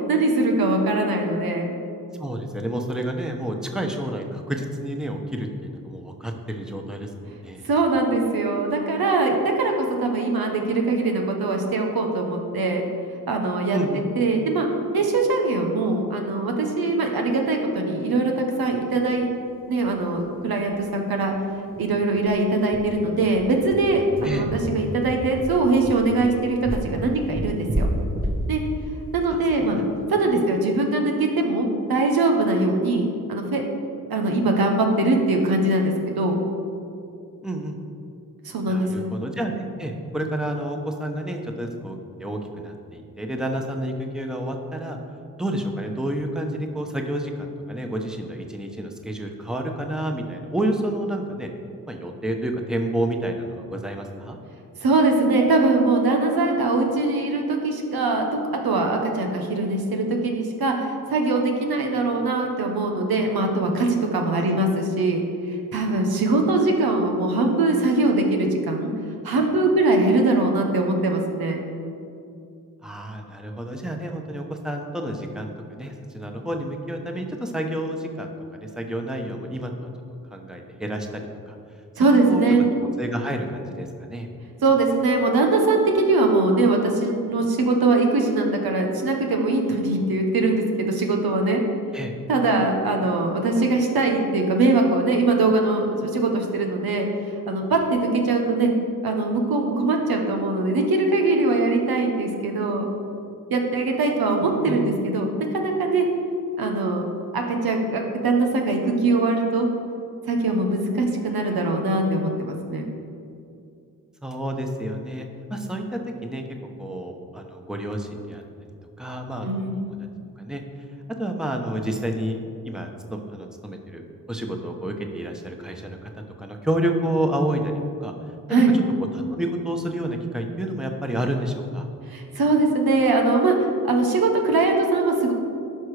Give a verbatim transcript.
何するかわからないので。そうですよね。もうそれがね、もう近い将来確実にね、起きるっていうのがもう分かってる状態ですもんね。そうなんですよ。だからだからこそ多分今できる限りのことをしておこうと思って、あの、やっうんうん。てて、で、ま、編集者業も、あの、私、ま、ありがたいことに色々たくさんいただいね、あの、クライアントさんから色々依頼いただいてるので、別で、あの、ええ。私がいただいたやつを編集お願いしてる人たちが何人かいるんですよ。で、なので、ま、ただですけど、自分が抜けても大丈夫なように、あの、フェあの、今頑張ってるっていう感じなんですけど。うんうん。そうなんです。なるほど。じゃあね、ええ、これからあの、お子さんがね、ちょっとずつこう、大きくなっていって、で、旦那さんの育休が終わったら、どうでしょうかね、どういう感じにこう作業時間とかね、ご自身のいちにちのスケジュール変わるかなみたいな、おおよそのなんかね、ま、予定というか展望みたいなのはございますか？そうですね、多分もう旦那さんがお家にいる時しか、とあとは赤ちゃんが昼寝してる時にしか作業できないだろうなって思うので、ま、あとは家事とかもありますし、多分仕事時間はもう半分作業できる時間、半分ぐらい減るだろうなって思ってますね。ああ、なるほど。じゃあね、ほんとにお子さんとの時間とかね、そちらの方に向き合うためにちょっと作業時間とかね、作業内容も今とはちょっと考えて減らしたりとか、そそうですういうこうちょっとね。調整が入る感じですかね？そうですね、もう旦那さん的にはもうね、私の仕事は育児なんだからしなくてもいいのにって言ってるんですけど、仕事はね。ええ。ただ、あの、私がしたいっていうか、迷惑をね、今動画のお仕事してるので、あの、パッて抜けちゃうとね、あの、向こうも困っちゃうと思うので、できる限りはやりたいんですけど、やってあげたいとは思ってるんですけど、なかなかね、あの、赤ちゃんが旦那さんが育休終わると、作業も難しくなるだろうなって思ってますね。そうですよね。ま、そういった時ね、結構こう、あの、ご両親であったりとか、まあ、あとお友うん。達とかね、あとは、まあ、あの、実際に今つとあの、勤めてるお仕事をこう受けていらっしゃる会社の方とかの協力を仰いだりとか、何かちょっとはい。こう頼み事をするような機会っていうのもやっぱりあるんでしょうか？そうですね。あの、ま、あの、仕事クライアントさんはすご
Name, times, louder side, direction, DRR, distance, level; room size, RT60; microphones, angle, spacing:
voice 1, 0.0-1.7 7.6-12.8 13.3-13.8 14.2-14.7 14.9-19.3 19.7-21.3 21.8-27.9 28.5-28.6 29.1-29.8 30.1-33.6 34.1-36.4 38.4-39.1 54.8-68.9 69.2-71.6 82.0-82.6 84.6-91.6 92.3-97.1 97.5-98.7 99.0-102.9 103.5-106.1 106.6-107.0 107.3-109.7 110.3-112.8 119.4-119.8 128.5-128.7 132.1-135.3, right 2 dB, 85° right, 2 dB, 1.2 m, -22 dB
voice 2, 2.2-7.7 13.7-14.1 24.2-24.5 29.6-29.8 30.3-30.4 37.4-37.8 38.7-45.0 45.4-51.5 51.9-54.4 64.3-64.6 72.8-79.9 80.3-81.5 82.3-82.4 83.0-84.3 91.9-92.1 104.4-104.8 114.2-116.4 116.8-118.4 119.0-119.5 119.8-120.1 120.4-120.6 121.2-122.4 122.6-124.0 124.3-128.1 128.5-128.6 129.1-131.9, right 1 dB, ahead, 2 dB, 1.0 m, -29 dB
sound 1, 19.8-19.9 20.2-20.3 20.7-20.8 21.2-21.3 21.7-30.2, right 1 dB, 25° right, 1.2 m, -30 dB
11.0 x 5.5 x 4.9 m, 2.5 s
cardioid pair, 75°, 36 cm